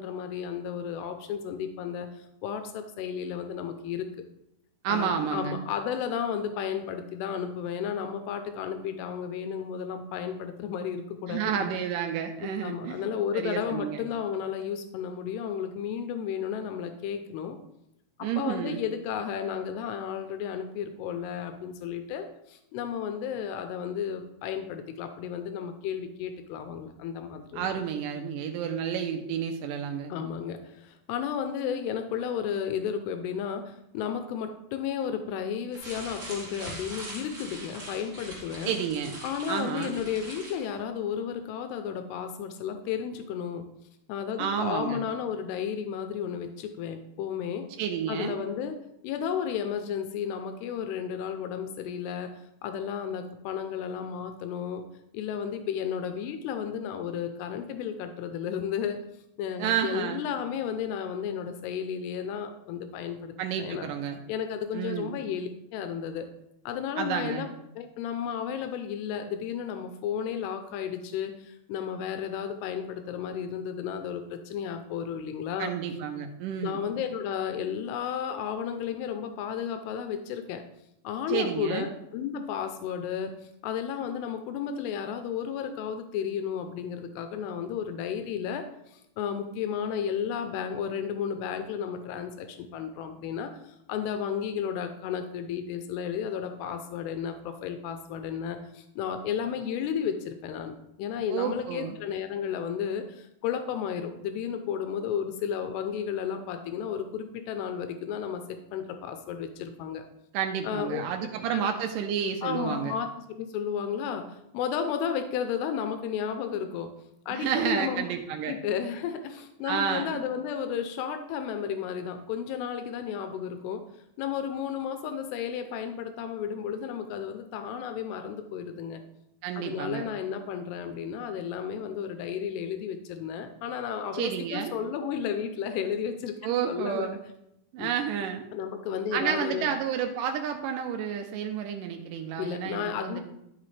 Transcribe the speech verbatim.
ன்ற மாரி அந்த ஒரு ஆப்ஷன்ஸ் வந்து இப்ப அந்த WhatsApp செயலியில வந்து நமக்கு இருக்கு. அ ஆமா, ஆமாங்க. ஆமா. அதுல தான் வந்து பயன்படுத்தி தான் அனுப்புவேன். ஏன்னா நம்ம பாட்டுக்கு அனுப்பிட்டு அவங்க வேணுங்கும்போதெல்லாம் பயன்படுத்துற மாரி இருக்கக்கூடாது இல்லையா? அதேதாங்க. ஆமா. அதனால ஒரு சரியா தடவ சொன்னீங்க. மட்டும் தான் அவங்கனால யூஸ் பண்ண முடியும். அவங்களுக்கு மீண்டும் வேணும்னா நம்மள கேட்கணும். அப்ப வந்து ம்ஹ்ம். எதுக்காக? நாங்க தான் ஆல்ரெடி அனுப்பியிருக்கோம்ல அப்படின்னு சொல்லிட்டு, நம்ம வந்து அத வந்து பயன்படுத்திக்கலாம். அப்படி வந்து நம்ம கேள்வி கேட்டுக்கலாம் அவங்கள. அந்த மாதிரி தான். அருமைங்க, அருமைங்க. இது ஒரு நல்ல யுக்தின்னே சொல்லலாங்க. ஆமாங்க. ஆனா வந்து எனக்குள்ள ஒரு இது இருக்கும் எப்படின்னா, நமக்கு மட்டுமே ஒரு பிரைவசியான அக்கவுண்ட் அப்படின்னு இருக்குதுங்க. பயன்படுத்துவேன். சரிங்க. ஆனா வந்து ஆஹா. என்னுடைய வீட்ல யாராவது ஒருவருக்காவது அதோட பாஸ்வேர்ட்ஸ் எல்லாம் தெரிஞ்சுக்கணும். அதாவது ஆமாங்க. காமனான ஒரு டைரி மாதிரி ஒண்ணு வச்சுக்குவேன் எப்பவுமே. சரிங்க. அதுல வந்து ஏதோ ஒரு எமர்ஜென்சி நமக்கே ஒரு ரெண்டு நாள் உடம்பு சரியில்ல. அதெல்லாம் அந்த பணங்களெல்லாம் மாத்தணும். இல்ல வந்து இப்ப என்னோட வீட்ல வந்து நான் ஒரு கரண்ட் பில் கட்டுறதுலருந்து அ ஆஹ. எல்லாமே வந்து நான் வந்து என்னோட செயலியிலேயே தான் வந்து பயன்படுத்திக்கிறேன். ஏன்னா, பண்ணிட்டுருக்குறோங்க. எனக்கு அது கொஞ்சம் ம். ரொம்ப எளிமையா இருந்தது. அதனால நான் அதாங்க. என்ன பண்ணேன், இப்ப நம்ம அவைலபிள் இல்ல. திடீர்னு நம்ம ஃபோனே லாக் ஆயிடுச்சு. நம்ம வேற ஏதாவது பயன்படுத்துற மாரி இருந்ததுன்னா, அது ஒரு பிரச்சனையா போரும் இல்லைங்களா? கண்டிப்பாங்க. ம். நான் வந்து என்னோட எல்லா ஆவணங்களையுமே ரொம்ப பாதுகாப்பா தான் வச்சிருக்கேன். ஆனா சரிங்க. கூட இந்த பாஸ்வேர்டு அதெல்லாம் வந்து நம்ம குடும்பத்தில யாராவது ஒருவருக்காவது தெரியணும் அப்படிங்கிறதுக்காக நான் வந்து ஒரு டைரியில அ முக்கியமான எல்லா பேங்க் ஒரு ரெண்டு, மூணு பேங்க்ல நம்ம டிரான்சாக்ஷன் பண்றோம் அப்படின்னா, அந்த வங்கிகளோட கணக்கு டீட்டெயில்ஸ் எல்லாம் எழுதி அதோட பாஸ்வேர்ட் என்ன, ப்ரொஃபைல் பாஸ்வேர்ட் என்ன, நான் எல்லாமே எழுதி வச்சிருப்பேன் நான். ஏன்னா ஓஹோ! நம்மளுக்கே சில நேரங்கள்ல வந்து குழப்பமாயிரும். திடீர்னு போடும்போது ஒரு சில வங்கிகள் எல்லாம் பார்த்தீங்கன்னா, ஒரு குறிப்பிட்ட நாள் வரைக்கும் தான் நம்ம செட் பண்ற பாஸ்வேர்ட் வச்சிருப்பாங்க. அ கண்டிப்பாங்க. அதுக்கப்புறம் மாத்த சொல்லி ஆமா. சொல்லுவாங்க. மாத்த சொல்லி சொல்லுவாங்களா, மொத மொத வைக்கிறது தான் நமக்கு ஞாபகம் இருக்கும். அடிக்கடி நம்ம கண்டிப்பாங்க. மாத்திட்டு ஆ. நமக்கு வந்து அது வந்து ஒரு ஷார்ட் டெர்ம் மெமரி மாரி தான். கொஞ்ச நாளைக்கு தான் ஞாபகம் இருக்கும். நம்ம ஒரு மூணு மாசம் அந்த செயலிய பயன்படுத்தாம விடும்பொழுது, நமக்கு அது வந்து தானாவே மறந்து போயிருதுங்க. அதனால கண்டிப்பாங்க. நான் என்ன பண்றேன் அப்டின்னா, அது எல்லாமே வந்து ஒரு டைரியில எழுதி வச்சிருந்தேன். ஆனா நான் அவ்வளோ சரிங்க. சீக்கிரம் சொல்லவும் இல்ல வீட்ல எழுதி வச்சிருக்கேன்னு ஓஹோ! சொல்லல. ம். ஆஹ. நமக்கு வந்து ஆனா ஏதாவது வந்துட்டு அது ஒரு பாதுகாப்பான ஒரு செயல்முறைன்னு நினைக்கிறீங்களா? இல்ல ஏன்னா நான் எனக்கு அந்த வந்துட்டு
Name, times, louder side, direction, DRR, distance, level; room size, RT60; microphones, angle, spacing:
voice 1, 0.0-4.1 4.9-11.8 12.6-17.6 18.2-27.7 30.1-38.7 39.2-43.6 44.1-47.7 48.1-48.8 49.0-52.3 52.6-54.8 55.1-59.0 59.4-63.3 63.6-63.9 64.3-66.3 66.7-67.5 67.8-75.7 76.6-80.6 81.0-110.0 110.6-111.1 111.5-111.7 112.4-116.9 117.3-118.0 118.5-123.8 124.2-129.0 129.6-137.1 137.8-137.9 138.5-139.7 142.4-143.2, left 8 dB, 85° left, 7 dB, 2.7 m, -33 dB
voice 2, 4.8-5.6 11.3-13.1 13.3-14.0 18.2-18.8 27.5-30.1 38.6-39.2 39.5-39.9 44.4-45.0 47.8-48.4 59.6-60.2 63.4-64.2 64.7-65.1 67.0-67.5 75.6-76.8 81.3-81.9 101.3-102.0 110.3-113.0 117.3-118.6 119.6-120.3 129.4-130.1 134.1-134.8 136.4-137.2 137.7-138.4 139.1-143.2, right 8 dB, 90° right, 4 dB, 1.9 m, -30 dB
sound 1, 35.7-40.7, right 1 dB, 30° right, 1.8 m, -42 dB
12.5 x 5.8 x 3.3 m, 0.82 s
omnidirectional pair, 4.7 m